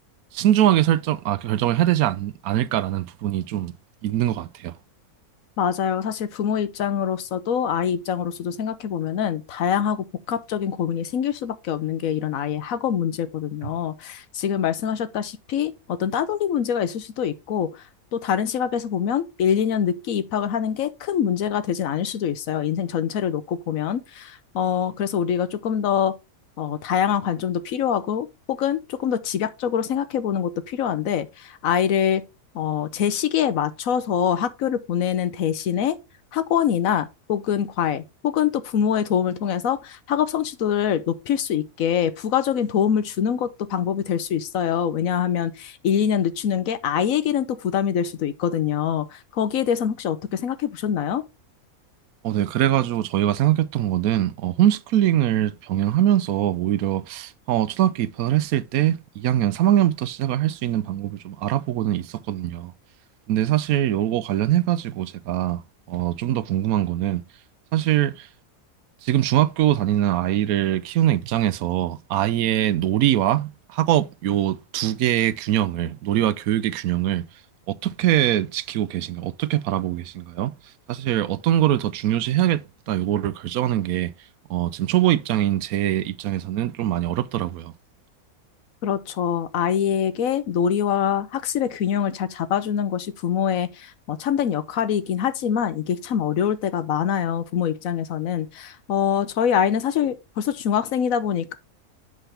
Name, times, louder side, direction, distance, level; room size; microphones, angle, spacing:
voice 1, 0.3-3.7 4.0-4.7 52.2-62.7 63.3-65.6 65.9-67.2 67.7-68.3 69.0-77.2 77.7-80.5 80.9-84.1 84.5-87.7, right 12 dB, 80° right, 1.0 m, -22 dB
voice 2, 5.6-17.8 18.1-26.1 26.6-32.2 32.5-36.0 36.3-51.2 88.8-101.5, left 8 dB, 70° left, 1.1 m, -24 dB
8.0 x 5.8 x 3.3 m
omnidirectional pair, 1.5 m